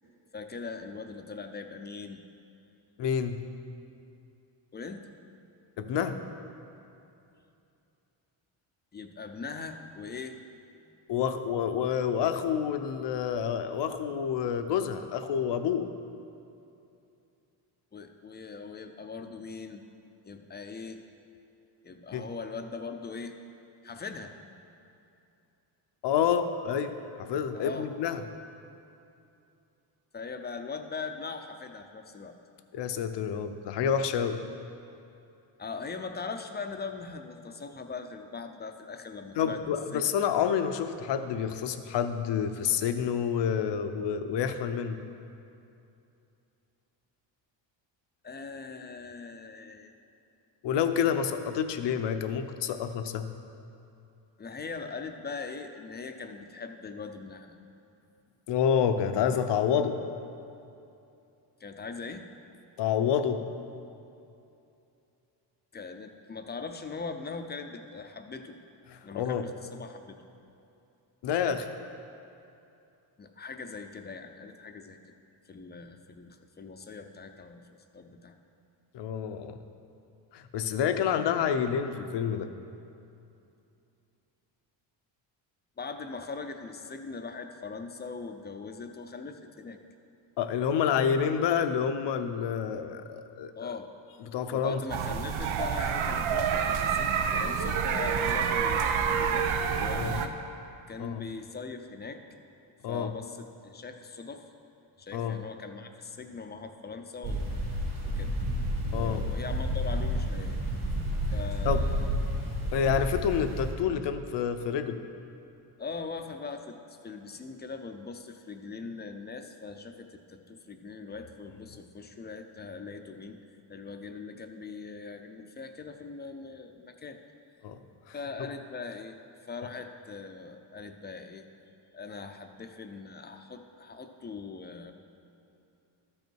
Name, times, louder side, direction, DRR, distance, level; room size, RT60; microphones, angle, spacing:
voice 1, 0.3-2.2 4.7-5.0 8.9-10.4 17.9-19.8 20.3-21.0 21.8-23.3 23.8-24.3 27.5-27.9 30.1-32.3 35.6-39.6 39.9-40.0 48.2-49.9 54.4-57.6 61.6-62.2 65.7-68.6 69.0-70.2 73.2-75.0 75.5-77.6 77.9-78.4 85.8-89.8 93.6-93.9 94.5-99.4 99.7-100.3 100.9-102.2 102.9-104.4 105.0-107.6 108.0-108.3 108.9-110.6 111.3-112.2 115.8-123.4 123.7-127.2 128.1-129.2 129.5-131.5 131.9-134.9, left 4 dB, 20° left, 6 dB, 0.5 m, -40 dB
voice 2, 3.0-3.4 5.8-6.2 11.1-15.9 22.1-22.3 26.0-28.2 32.7-34.4 39.4-45.0 50.6-53.3 58.5-60.0 62.8-63.4 68.9-69.4 71.2-71.7 78.9-79.6 80.3-82.5 90.4-93.7 94.3-94.8 99.9-100.2 101.0-101.2 102.8-103.1 105.1-105.4 108.9-109.2 111.7-111.8 112.7-115.0 127.6-127.8 128.1-128.2, left 8 dB, 65° left, 9 dB, 0.7 m, -28 dB
sound 1, 94.9-100.3, right 7 dB, 90° right, 0.7 m, -28 dB
sound 2, 107.2-113.7, equal, 45° right, 2.0 m, -30 dB
13.0 x 5.4 x 4.6 m, 2.7 s
cardioid pair, 115°, 47 cm